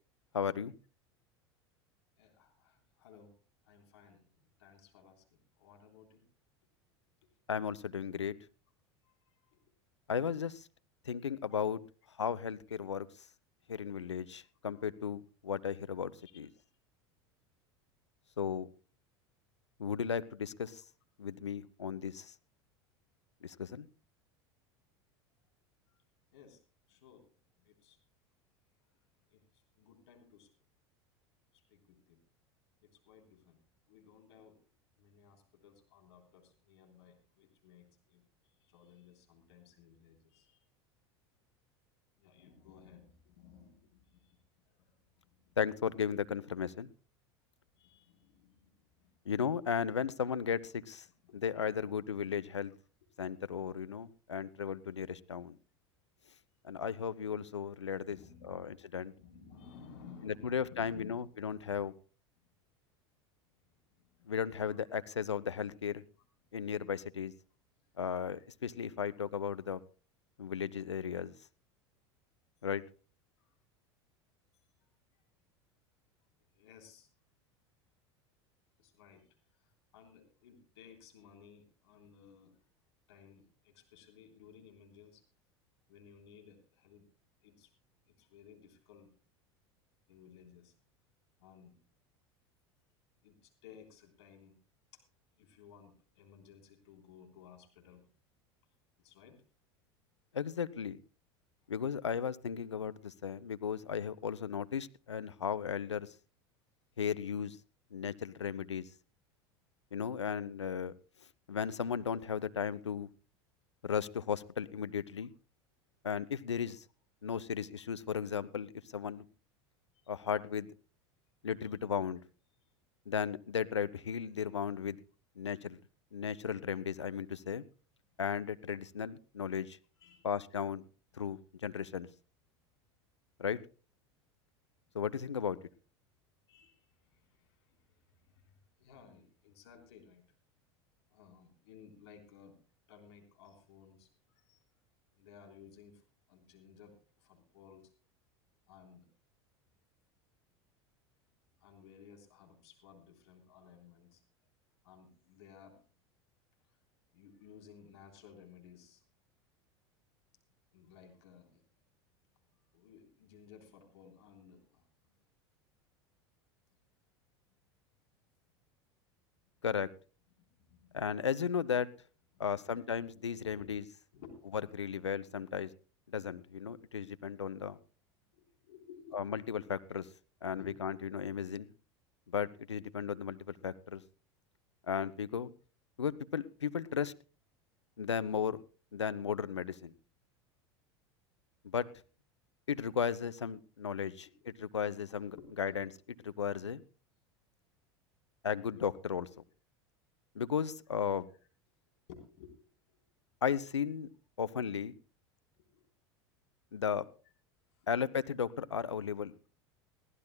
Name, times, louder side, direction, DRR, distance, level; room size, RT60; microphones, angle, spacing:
voice 1, 0.3-0.7 7.5-8.3 10.1-10.7 11.1-11.8 12.2-13.1 13.7-16.5 18.4-18.7 19.8-20.8 21.2-22.3 23.4-23.9 45.6-46.9 49.3-51.1 51.3-52.7 53.2-55.6 56.6-58.2 58.4-59.1 60.2-61.9 64.3-66.0 66.5-67.3 68.0-69.8 70.4-71.3 72.6-72.8 100.3-101.0 101.7-106.1 107.0-107.6 107.9-108.8 109.9-110.9 111.5-113.1 113.8-115.3 116.0-116.8 117.2-119.2 120.1-120.7 121.4-122.2 123.1-125.0 125.4-125.8 126.1-127.6 128.2-129.8 130.2-130.8 131.1-132.1 133.4-133.6 134.9-135.6 169.6-169.9 170.9-171.9 172.4-173.8 174.7-175.7 176.1-177.8 179.1-180.1 180.4-181.7 182.3-184.0 184.9-185.5 186.0-187.1 188.0-188.6 188.9-189.9 191.6-191.9 192.7-194.3 194.6-195.9 196.2-196.8 198.4-199.3 200.4-201.3 203.4-204.1 204.4-204.9 206.7-207.0 207.9-209.3, left 7 dB, 90° left, 16 dB, 0.5 m, -35 dB
voice 2, 2.2-3.3 3.6-6.2 9.0-9.2 9.5-9.6 11.4-11.7 14.7-14.8 16.2-16.5 25.9-26.0 26.3-26.6 26.9-27.2 27.6-28.0 29.3-30.5 31.5-32.2 32.8-33.6 33.9-34.6 35.0-40.6 42.2-45.0 45.3-45.6 47.7-49.1 51.2-51.5 58.1-61.2 62.4-62.5 64.0-64.3 64.7-64.8 67.8-67.9 68.4-68.5 73.4-73.5 74.8-74.9 76.5-77.1 78.8-79.2 79.5-82.6 83.1-85.2 85.9-87.1 87.4-87.7 88.1-89.1 90.1-90.7 91.4-91.8 93.2-94.6 94.9-95.0 95.4-98.0 99.0-99.4 120.0-120.1 121.6-121.7 130.0-130.3 136.5-140.2 141.1-142.5 142.9-144.6 145.1-147.9 148.7-149.1 151.6-154.2 154.8-155.8 157.1-159.0 160.7-161.6 162.7-164.8 170.4-171.1 172.3-172.8 173.4-173.7 174.1-174.7 178.3-179.2 180.4-180.7 194.4-194.6 195.4-195.5 201.3-201.5 202.1-202.6 202.9-203.0 205.7-205.8 207.7-207.9, left 7 dB, 70° left, 3 dB, 3.6 m, -58 dB
22.0 x 15.5 x 2.2 m, 0.36 s
hypercardioid pair, 80°, 15 cm